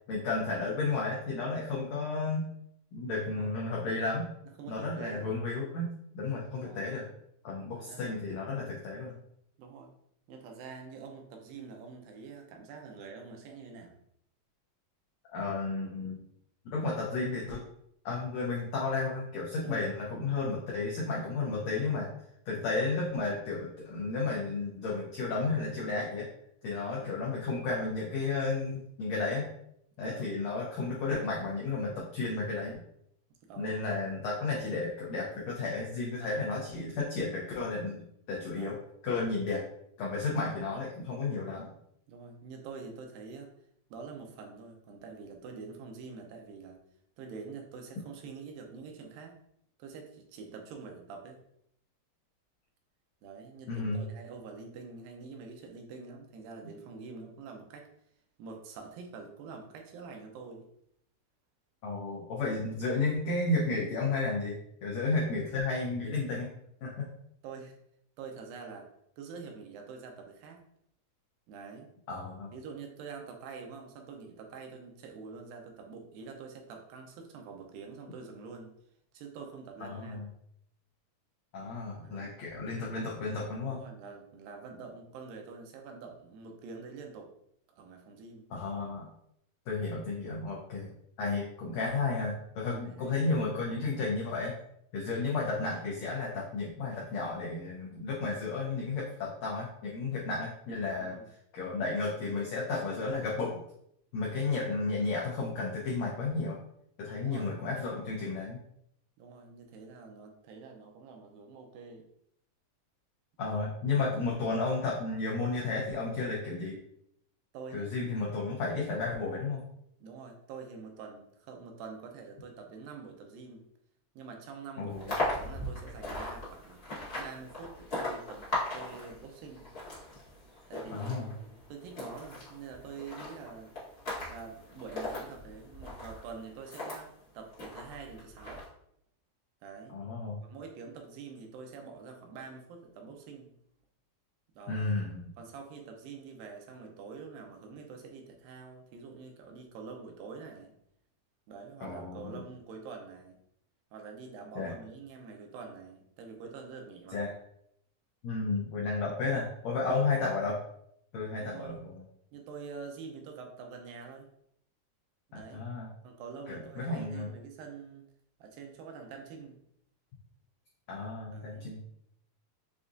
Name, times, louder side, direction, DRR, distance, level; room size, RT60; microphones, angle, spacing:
voice 1, 0.1-2.5 2.9-4.3 4.7-7.0 7.4-9.1 15.3-16.2 16.7-17.6 18.0-22.1 22.5-26.3 26.6-29.5 30.0-32.8 33.6-38.8 39.0-39.6 40.0-41.7 53.7-54.0 61.8-66.5 66.8-67.1 72.1-72.5 79.8-80.2 81.5-83.8 88.5-89.1 89.7-90.9 91.2-94.5 94.9-101.1 101.5-103.6 104.1-106.6 107.0-108.6 113.4-116.7 117.7-119.6 124.8-125.0 130.9-131.3 139.9-140.4 144.7-145.2 151.8-152.4 154.5-154.7 157.1-157.3 158.2-160.6 161.1-162.0 165.5-165.9 166.5-167.3 170.9-171.8, left 3 dB, 85° left, -4 dB, 1.5 m, -33 dB
voice 2, 4.6-5.3 6.6-6.9 7.8-8.2 9.6-9.9 10.3-13.9 19.6-19.9 21.8-22.0 27.0-27.2 30.0-30.3 33.4-33.8 36.2-36.5 38.6-38.9 40.3-40.5 42.1-43.5 43.9-46.8 47.2-49.4 49.8-51.4 53.2-57.9 58.4-60.7 67.4-67.8 68.2-68.9 69.2-70.6 71.5-71.9 72.5-78.7 79.1-80.2 82.0-82.3 83.7-87.3 87.8-88.5 89.7-90.1 92.8-93.7 101.0-101.3 104.3-104.6 107.1-107.5 109.2-112.1 113.5-113.6 117.5-118.5 120.0-123.7 124.2-126.9 127.1-129.7 130.7-133.7 134.3-138.7 139.6-140.0 140.4-143.5 144.6-144.9 145.4-150.7 151.5-153.4 153.9-157.3 161.4-161.8 162.3-164.3 165.3-165.7 166.0-168.1 168.4-169.6 171.3-171.7, right 5 dB, 85° right, 3 dB, 2.4 m, -46 dB
sound 1, 124.9-137.0 137.5-138.7, left 1 dB, 60° left, 0.6 m, -39 dB
6.9 x 2.4 x 2.6 m, 0.73 s
omnidirectional pair, 4.0 m